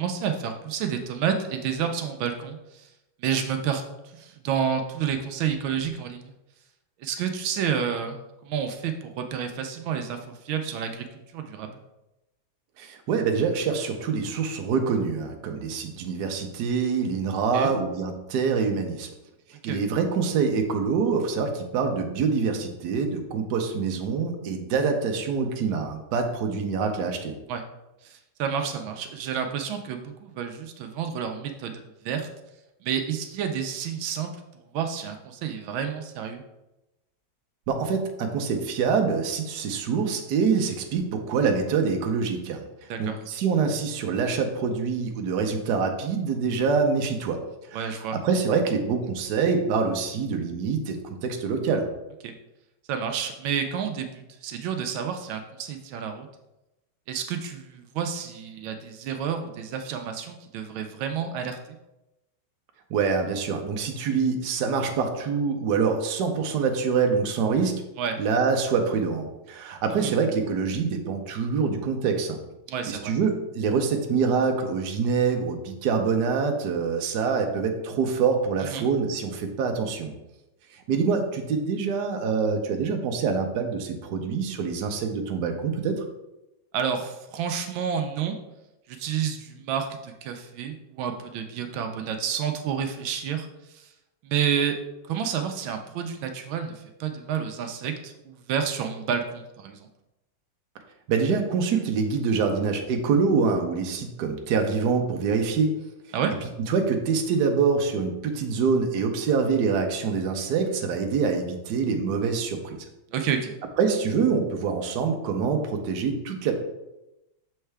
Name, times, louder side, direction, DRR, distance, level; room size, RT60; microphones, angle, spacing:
voice 1, 0.0-2.9 3.2-3.8 4.1-6.3 7.0-11.1 11.3-11.8 17.5-17.7 19.6-19.8 27.5-27.6 28.0-32.3 32.8-34.3 34.7-36.4 42.9-43.2 47.7-48.2 52.2-52.3 52.9-56.3 57.1-61.8 68.0-68.2 70.0-70.1 72.7-73.1 78.7-78.8 86.7-88.3 88.9-93.9 94.2-94.8 95.1-99.9 106.1-106.3 113.1-113.6, right 7 dB, 80° right, 6 dB, 1.4 m, -30 dB
voice 2, 12.8-19.1 19.6-27.4 37.7-47.4 47.7-51.9 62.9-67.8 68.2-72.4 72.9-80.1 80.7-86.0 101.1-105.8 106.7-112.8 113.8-116.5, right 5 dB, 65° right, 4 dB, 1.2 m, -25 dB
6.5 x 4.5 x 3.3 m, 0.94 s
omnidirectional pair, 2.2 m